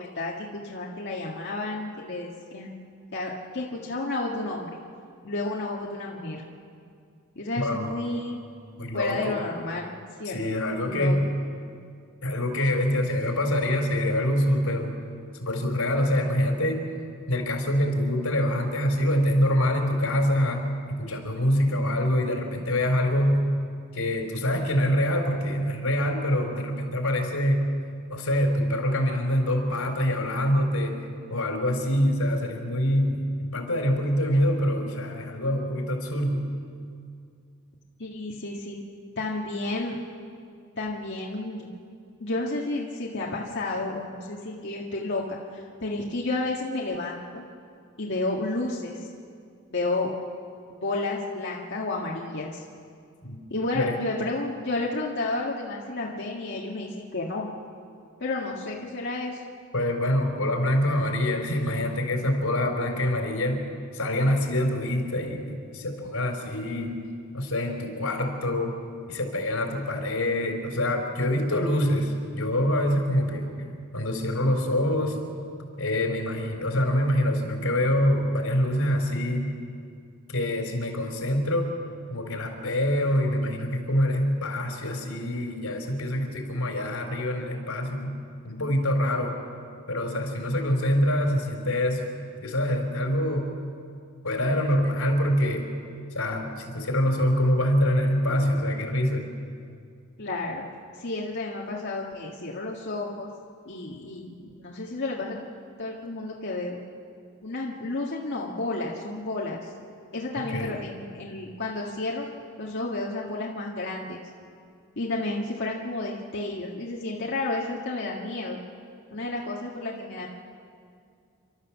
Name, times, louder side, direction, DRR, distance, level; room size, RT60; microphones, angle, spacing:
voice 1, 0.0-2.7 3.1-4.7 5.2-6.4 7.3-8.4 8.9-10.4 10.7-11.2 38.0-38.8 39.2-40.0 40.8-41.7 42.2-47.4 48.0-49.1 49.7-50.1 50.8-52.6 53.5-57.5 58.2-59.4 100.2-100.6 100.9-103.3 103.6-105.4 105.8-106.8 107.4-109.7 110.1-112.3 112.6-114.2 114.9-118.6 119.1-120.3, left 2 dB, 55° left, -3 dB, 1.7 m, -31 dB
voice 2, 7.6-7.9 8.8-9.4 10.3-11.3 12.2-14.9 15.4-16.8 17.3-23.5 23.9-27.7 28.1-31.0 31.3-36.5 53.2-53.4 53.7-54.0 59.7-67.0 67.3-68.8 69.1-73.5 73.9-75.2 75.8-79.5 80.3-81.8 82.1-88.2 88.4-89.4 89.9-92.1 92.4-93.5 94.2-95.7 96.1-99.3 110.3-110.7, left 1 dB, 90° left, 3 dB, 4.0 m, -25 dB
30.0 x 13.0 x 7.3 m, 2.3 s
head